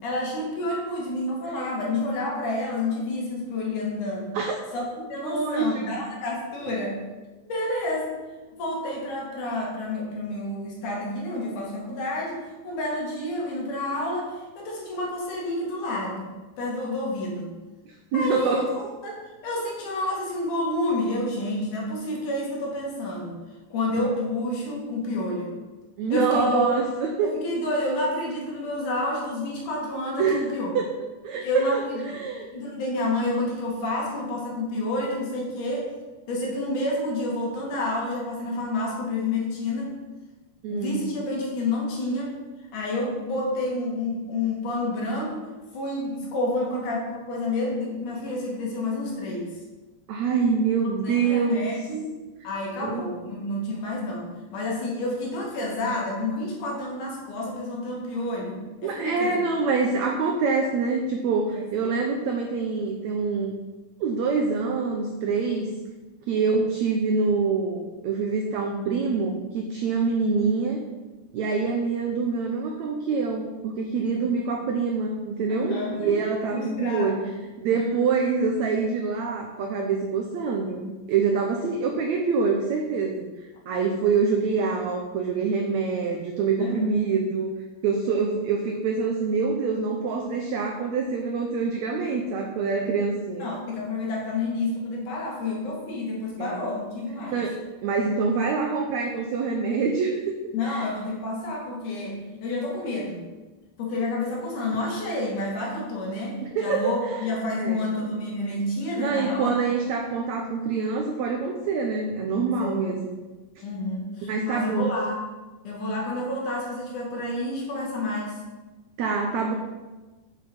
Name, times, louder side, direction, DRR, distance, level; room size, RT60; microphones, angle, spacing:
voice 1, 0.0-4.4 4.7-7.0 7.4-8.2 8.5-17.5 18.1-23.3 23.7-25.5 26.1-26.7 27.2-30.8 31.4-32.0 32.5-35.9 36.3-39.9 40.7-42.3 42.7-49.5 51.0-52.1 52.4-59.3 61.5-61.6 75.5-76.1 76.5-77.3 77.7-78.1 86.6-87.0 92.8-92.9 93.4-97.4 100.5-103.2 103.8-109.5 112.5-112.7 113.6-115.2 115.6-118.4, left 2 dB, 60° left, -2 dB, 3.2 m, -29 dB
voice 2, 5.2-5.9 6.7-6.8 17.9-18.7 19.0-19.1 26.0-27.3 30.2-30.5 30.7-30.9 31.2-32.5 40.6-41.0 50.1-51.7 52.8-53.0 58.8-63.5 64.0-65.7 66.3-70.8 71.3-77.2 77.6-83.3 83.6-87.5 87.8-93.5 96.4-96.6 97.3-100.2 100.6-100.9 106.4-107.9 109.0-113.2 114.3-114.9 119.0-119.5, right 4 dB, 80° right, 3 dB, 1.6 m, -25 dB
7.8 x 7.6 x 5.3 m, 1.2 s
omnidirectional pair, 4.2 m